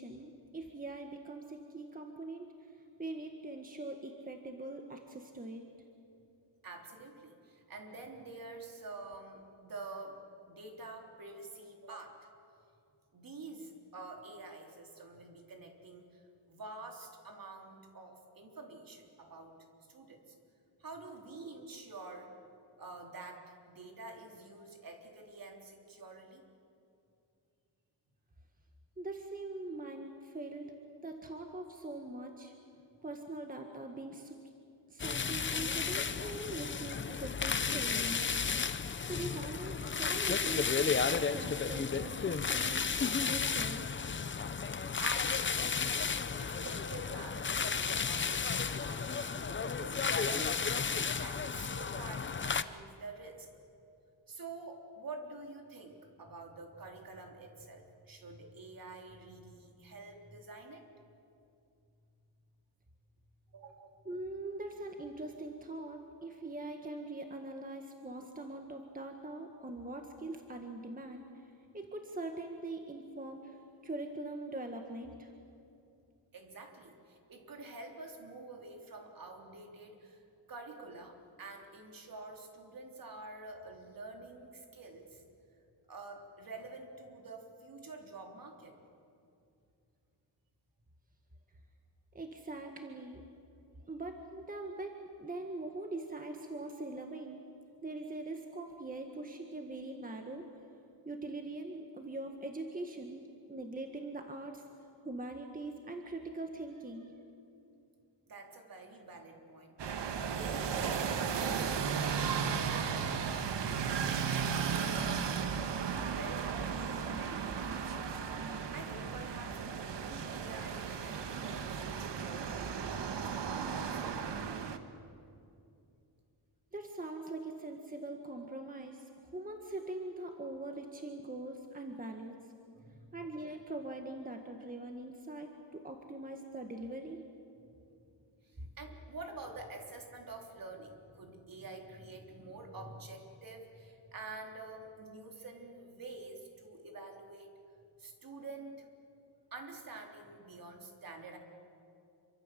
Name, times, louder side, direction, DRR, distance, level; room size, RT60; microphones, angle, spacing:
voice 1, 0.0-2.5 3.0-5.6 29.0-30.7 31.0-32.5 33.0-34.4 34.9-38.3 38.7-38.8 39.1-43.9 64.1-71.4 71.7-73.6 73.8-75.3 92.1-93.3 93.9-97.4 97.8-100.4 101.1-104.6 105.1-107.1 126.7-132.4 133.1-137.2, right 2 dB, 20° right, 4 dB, 1.8 m, -42 dB
voice 2, 6.6-12.3 13.1-19.6 19.9-20.4 20.8-22.3 22.8-26.4 45.0-53.5 54.3-60.9 63.5-63.9 76.3-80.2 80.5-85.2 85.9-88.8 108.3-109.7 110.1-123.5 123.7-124.2 125.4-125.5 132.7-133.2 138.4-147.6 148.0-148.9 149.5-151.4, right 3 dB, 50° right, 3 dB, 3.6 m, -48 dB
sound 1, 35.0-52.6, left 6 dB, 25° left, 0.7 m, -33 dB
sound 2, 109.8-124.8, right 6 dB, 70° right, 1.7 m, -35 dB
27.5 x 24.5 x 7.7 m, 2.6 s
wide cardioid pair, 130°, 44 cm